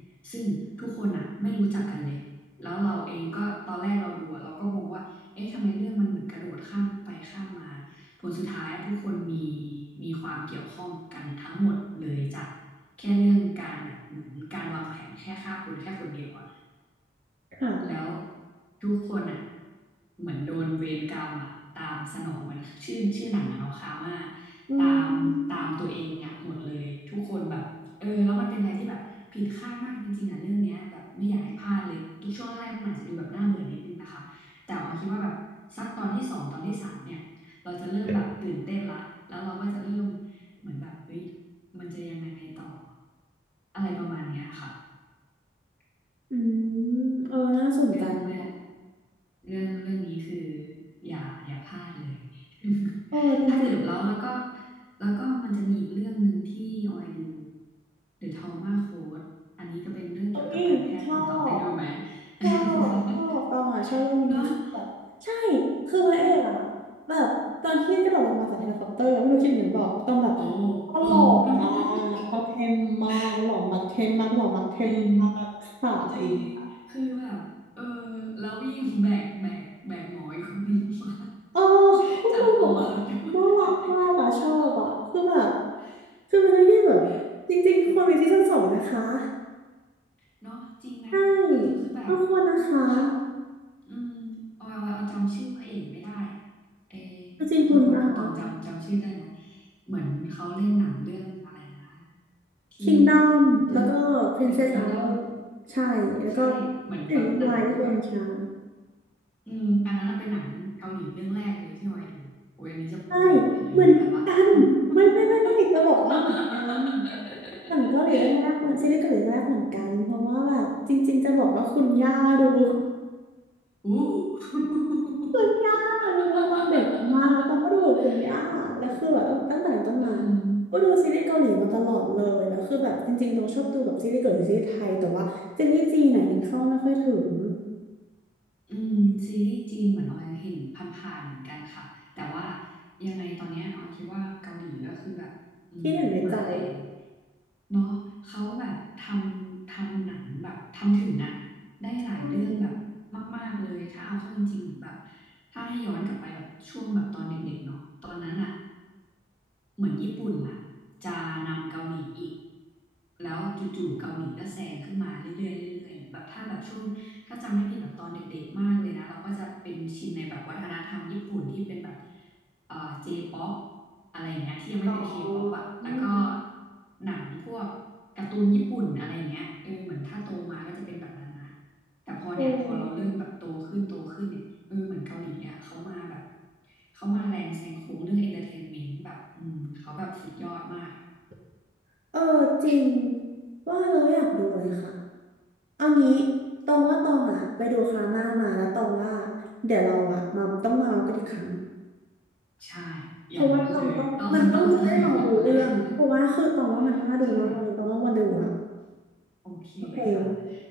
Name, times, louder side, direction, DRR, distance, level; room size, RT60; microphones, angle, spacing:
voice 1, 0.2-2.2 2.6-12.5 13.0-16.4 17.8-18.2 18.8-19.4 20.2-27.6 28.0-35.3 35.7-41.3 41.7-42.8 43.7-44.7 47.9-48.5 49.4-54.7 55.0-57.6 58.2-59.2 59.6-63.2 63.8-64.9 66.1-66.3 70.4-72.4 73.1-73.3 74.8-75.3 76.1-76.6 76.9-77.5 77.8-81.3 82.0-83.9 84.4-84.7 85.9-86.1 90.4-91.2 91.5-92.1 92.9-93.3 93.8-96.3 96.9-102.1 102.8-103.3 103.7-103.9 104.5-105.3 106.3-107.9 109.5-114.2 114.5-115.1 115.4-115.8 116.1-117.7 118.1-118.3 123.8-125.5 126.0-127.3 127.7-128.3 130.0-130.7 138.7-142.7 143.0-145.3 145.7-146.9 147.7-151.3 151.8-152.7 153.1-158.5 159.8-160.6 161.0-162.3 163.2-171.9 172.7-173.6 174.1-176.4 177.0-177.7 178.1-181.5 182.1-184.4 184.7-186.2 186.9-190.9 202.6-205.9 207.2-207.6 209.4-210.3, right 1 dB, 5° left, -8 dB, 1.5 m, -31 dB
voice 2, 24.7-25.4 38.1-38.2 46.3-48.1 53.1-53.9 60.3-61.6 62.4-62.9 63.1-64.4 64.7-64.8 65.2-66.6 67.1-67.3 67.6-70.4 70.9-75.4 75.8-76.7 81.5-82.8 83.3-85.5 86.3-87.1 87.5-89.3 91.1-91.7 92.1-93.1 97.4-98.3 102.9-105.2 105.7-106.6 107.1-108.5 113.1-113.4 113.7-114.7 114.9-117.1 117.7-122.8 125.3-130.2 130.7-135.3 135.6-137.5 145.8-146.7 152.2-152.6 174.9-175.6 175.8-176.2 182.4-182.9 192.1-193.1 193.7-194.9 195.8-196.3 196.7-199.3 199.6-201.6 203.4-208.5 209.9-210.3, right 1 dB, 45° right, -1 dB, 0.6 m, -23 dB
7.0 x 2.6 x 5.2 m, 1.2 s
head